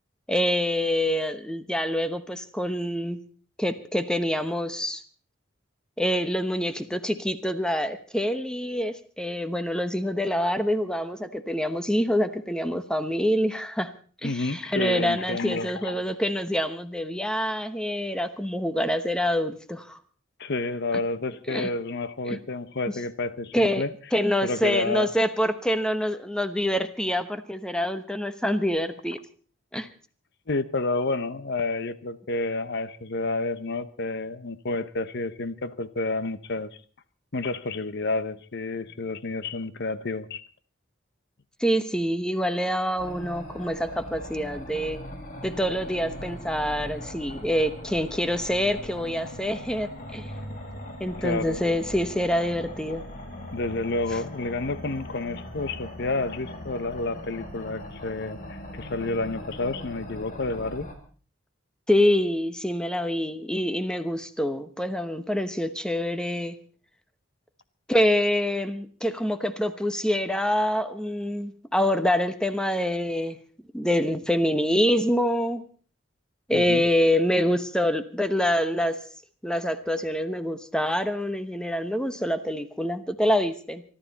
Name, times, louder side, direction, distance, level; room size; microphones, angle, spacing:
voice 1, 0.3-3.2 3.6-5.0 6.0-13.9 14.2-20.0 21.5-21.7 22.3-22.4 23.5-23.8 24.1-29.2 29.7-29.9 41.6-45.0 45.4-50.3 51.0-53.0 61.9-66.6 67.9-73.4 73.7-75.6 76.5-79.0 79.4-83.8, equal, 5° left, 1.0 m, -26 dB
voice 2, 14.2-15.9 20.4-23.9 24.4-25.1 30.5-36.8 37.3-40.4 51.2-51.6 53.5-60.9 76.5-76.8, left 3 dB, 60° left, 0.9 m, -30 dB
sound 1, 43.0-61.0, left 1 dB, 45° left, 2.9 m, -40 dB
24.0 x 12.5 x 4.1 m
head